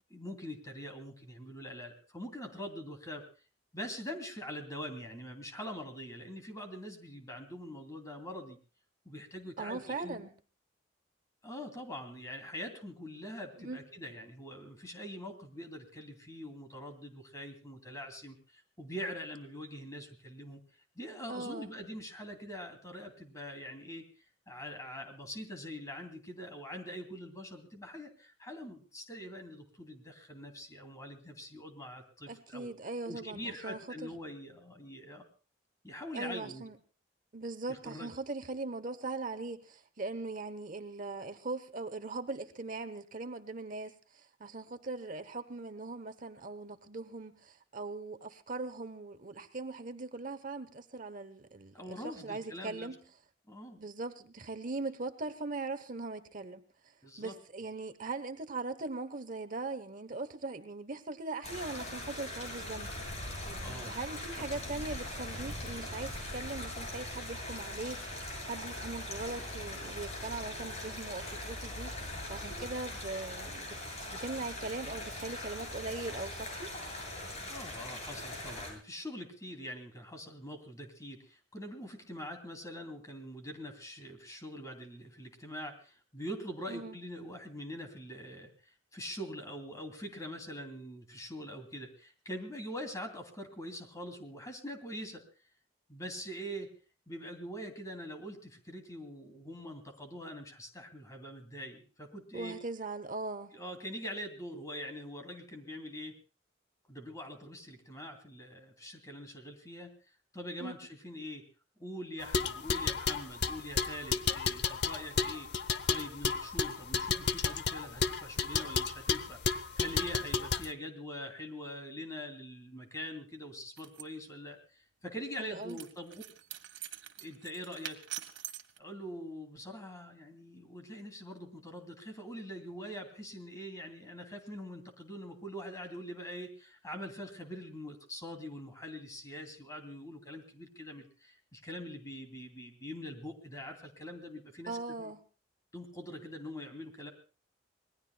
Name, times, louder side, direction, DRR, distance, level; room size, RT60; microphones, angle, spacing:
voice 1, 0.1-3.2 3.7-8.6 9.0-10.2 11.4-20.6 20.9-24.0 24.5-32.7 33.1-35.3 35.8-36.6 37.7-38.1 51.7-52.9 53.5-53.8 57.0-57.3 63.6-64.0 64.4-64.5 77.3-88.5 88.9-95.2 95.9-96.7 97.1-102.5 103.5-106.2 106.9-109.9 110.3-111.4 111.8-115.5 115.9-124.6 125.0-126.2 127.2-128.0 128.8-145.1 145.7-147.1, equal, 20° left, 5 dB, 2.9 m, -44 dB
voice 2, 9.6-10.3 13.6-13.8 21.3-21.7 32.3-34.1 36.1-36.8 37.3-53.0 53.8-56.6 57.2-76.7 86.7-87.0 102.3-103.6 110.6-110.7 125.4-125.8 144.7-145.2, right 3 dB, 45° right, 9 dB, 1.0 m, -40 dB
sound 1, 61.4-78.7, left 1 dB, 35° left, 7.5 m, -41 dB
sound 2, 112.2-120.7, left 5 dB, 60° left, 0.8 m, -32 dB
sound 3, 123.8-124.0 125.7-128.8, right 11 dB, 85° right, 1.3 m, -44 dB
26.5 x 20.0 x 2.3 m, 0.36 s
head